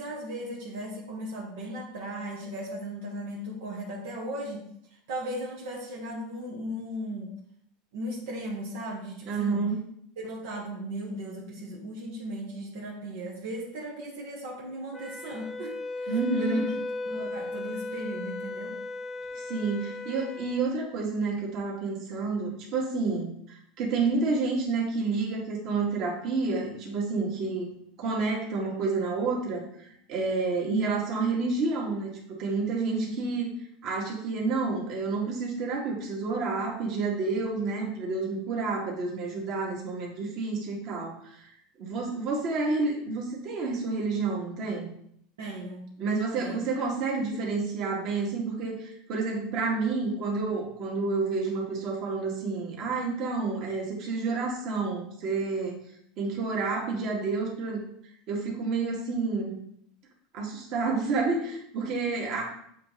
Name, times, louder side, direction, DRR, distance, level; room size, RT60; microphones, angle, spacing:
voice 1, 0.0-4.7 5.1-7.3 7.9-9.7 10.2-16.6 17.0-18.8 32.9-33.3 45.4-46.0 46.3-46.6, equal, 85° right, -3 dB, 1.3 m, -36 dB
voice 2, 9.3-9.8 16.1-16.7 19.3-33.5 33.8-41.4 41.8-44.9 46.0-55.8 56.2-57.8 58.3-59.5 60.3-62.4, right 4 dB, 50° right, -2 dB, 1.8 m, -29 dB
Wind instrument woodwind instrument, 14.9-20.7, left 2 dB, 15° left, 0.5 m, -36 dB
7.3 x 3.1 x 4.1 m, 0.70 s
supercardioid pair, 115°, 0 cm